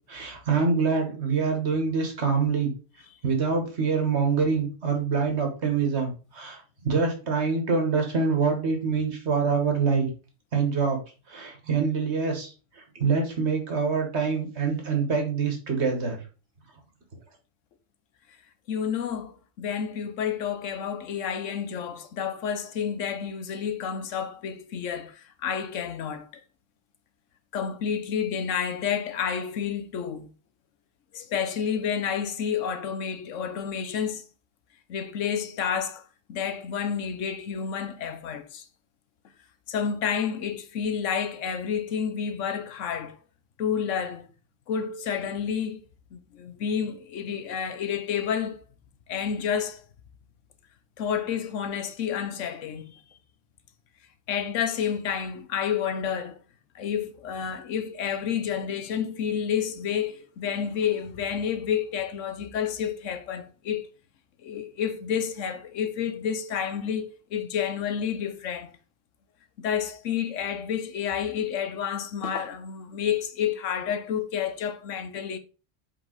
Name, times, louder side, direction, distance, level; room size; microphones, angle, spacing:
voice 1, 0.1-2.7 3.2-10.1 10.5-11.0 11.3-12.5 13.0-16.2, right 5 dB, 60° right, 1.7 m, -25 dB
voice 2, 18.7-26.4 27.5-30.3 31.1-34.3 34.9-36.0 36.3-38.6 39.7-43.2 43.6-44.3 44.7-45.8 46.1-48.6 49.1-49.8 51.0-53.0 54.3-56.4 56.7-63.9 64.4-68.7 69.6-75.4, left 8 dB, 85° left, 1.1 m, -30 dB
5.1 x 4.9 x 3.9 m
omnidirectional pair, 1.3 m